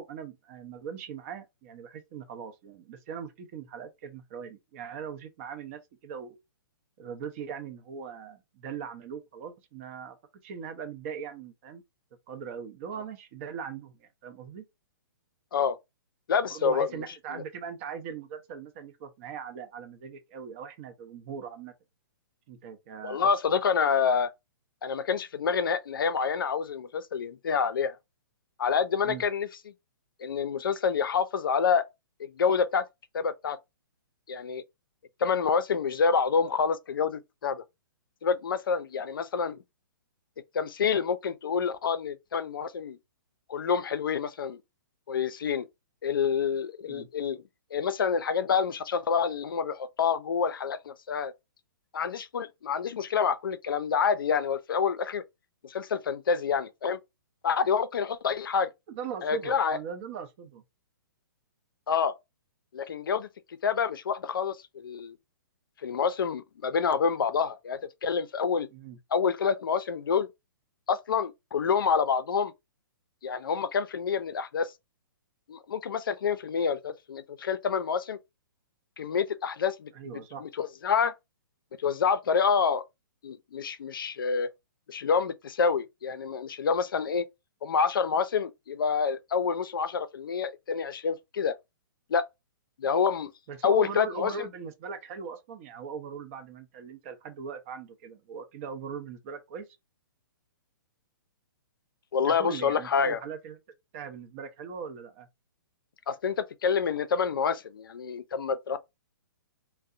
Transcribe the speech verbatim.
أنا آآ أمّا بامشي معاه يعني باحس إن خلاص يعني، بس أنا مشكلتي إن الحلقات كانت محرقاني، يعني أنا لو مشيت معاه من نفسي كده ورضيتِ يعني إن هو ده اللي عملوه وخلاص، ما أعتقدش إني هابقى متضايق يعني فاهم، القدر أوي، اللي هو ماشي ده اللي عندهم يعني، فاهم قصدي؟ آه، لأ بس برضه هو باحس إن إحنا مش ساعات م بتبقى أنت عايز المسلسل مثلًا يخلص نهاية على على مزاجك أوي، أو إحنا كجمهور عامةً، مش أنت والله يا كشخص. صديقي أنا أنا ما كانش في دماغي نه نهاية معيّنة عاوز المسلسل ينتهي عليها، على قد ما أنا إمم. كان نِفْسي إن المسلسل يحافظ على الجودة بتاعة الكتابة بتاعته، يعني التمن مواسم مش زي بعضهم خالص كجودة كتابة، سيبك مثلًا يعني مثلًا التمثيل ممكن تقول آه إن التمن مواسم كلّهم حلوين مثلًا كويسين، ال إمم. ال ال آآ مثلًا الحاجات بقى المشطشطة بقى اللي هم بيحطوها جوّه الحلقات نفسها، ما عنديش كل ما عنديش مشكلة مع كل الكلام ده عادي يعني، هو في الأول والآخر مسلسل فانتازي يعني فاهم، فعادي هو ممكن يحط أي حاجة، ده اللي آآ كده أقصده، ع ده ده اللي أقصده. آه، لكن جودة الكتابة مش واحدة خالص في ال في المواسم ما بينها وبين بعضها، يعني أنت بتتكلم في أول إمم. أول ثلاث مواسم دول أصلًا كلّهم على بعضهم يعني هم كام في المِيّة من الأحداث؟ م ممكن مثلًا اتنين في المِيّة والّا تلاتة في المِيّة، أنت متخيل تمن مواسم كمية الأحداث بت أيوه بت صح. متوزعة متوزعة بطريقة م مش مش مش اللي هو بالتساوي، يعني م مش اللي هو مثلًا إيه هم عشر مواسم يبقى أول موسم عشرة في المِيّة التاني عشرين كده، لأ ده هو م بس هو أول ثلاث overall overall مواسم بالنسبة لك حلو أصلًا؟ يعني هو overall بعد ما أنت اللي أنت لحد واقف عنده كده، هو كده overall بالنسبة لك كويس؟ والله ككل بُص هاقول لك يعني كل حاجة، الحلقات اللي أنت شُفتها بالنسبة لك حلوة والّا لأ؟ أصل أنت بتتكلم إن تمن مواسم، يعني أنت أمّا تر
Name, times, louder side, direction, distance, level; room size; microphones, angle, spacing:
voice 1, 0.0-6.4 7.0-10.2 10.4-11.8 12.3-14.7 16.5-21.7 22.5-23.2 23.5-23.6 29.0-29.2 46.8-47.1 58.9-60.6 68.7-69.0 79.9-80.5 93.5-99.7 102.2-103.6 103.9-105.3, right 6 dB, 40° right, 0.6 m, -40 dB
voice 2, 16.3-16.9 17.3-17.4 23.0-24.3 24.8-28.0 28.6-29.5 30.2-31.8 32.2-32.8 33.1-33.6 34.3-34.6 35.2-37.6 38.2-39.6 40.5-43.0 43.5-44.6 45.1-45.7 46.0-47.4 47.7-51.3 51.9-55.2 55.6-57.0 57.4-58.7 59.2-59.8 61.9-62.1 62.7-63.3 63.6-65.2 65.8-68.7 69.1-70.3 70.9-72.5 73.2-74.7 75.5-78.2 79.0-79.9 80.4-81.1 81.8-82.8 83.2-84.5 84.9-87.3 87.6-91.6 92.1-92.3 92.8-93.3 93.6-94.3 102.1-103.2 106.1-108.8, left 6 dB, 80° left, 0.4 m, -27 dB
2.6 x 2.0 x 2.4 m
hypercardioid pair, 135°, 11 cm